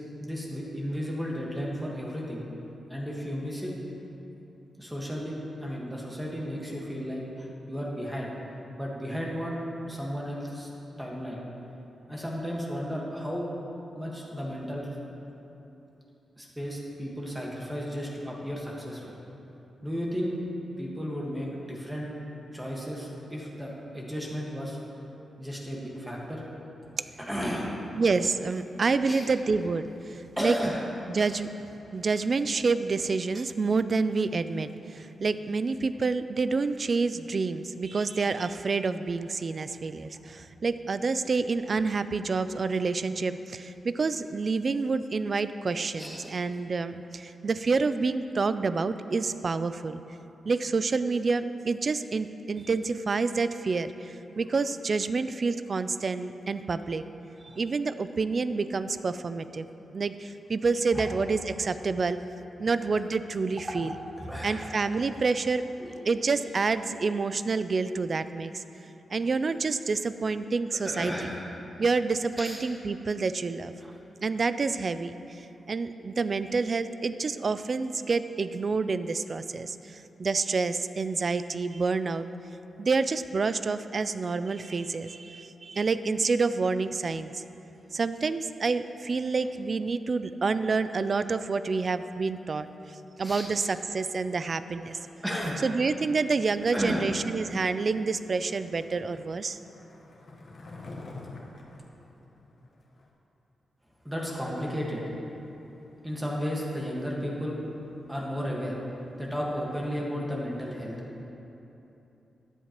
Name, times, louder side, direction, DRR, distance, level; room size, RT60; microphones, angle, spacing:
voice 1, 0.2-2.4 2.9-3.7 4.8-8.3 8.8-9.5 9.9-10.7 11.0-11.4 12.1-13.5 13.9-14.9 16.4-19.1 19.8-20.4 20.8-22.1 22.5-24.8 25.4-26.4 27.2-27.7 29.0-29.3 30.4-30.8 31.3-31.4 46.0-46.3 54.3-54.4 57.4-57.6 60.9-61.1 63.8-64.8 65.8-65.9 70.9-71.5 72.4-72.6 73.8-74.0 93.2-93.5 94.9-95.6 96.7-97.1 104.1-105.0 106.0-107.6 108.1-108.8 109.2-111.0, equal, 10° right, -3 dB, 1.6 m, -34 dB
voice 2, 28.0-30.5 31.1-50.0 50.4-57.0 57.4-59.7 59.9-62.2 62.6-63.9 64.4-65.6 66.1-68.6 69.1-71.1 71.8-73.7 74.2-75.4 75.7-82.3 82.8-87.4 87.9-92.7 93.2-95.0 95.6-99.6, right 4 dB, 40° right, 12 dB, 0.4 m, -28 dB
Skateboard, 97.7-103.1, left 2 dB, 50° left, 1.4 m, -47 dB
14.0 x 10.0 x 3.1 m, 3.0 s
wide cardioid pair, 125°, 0 cm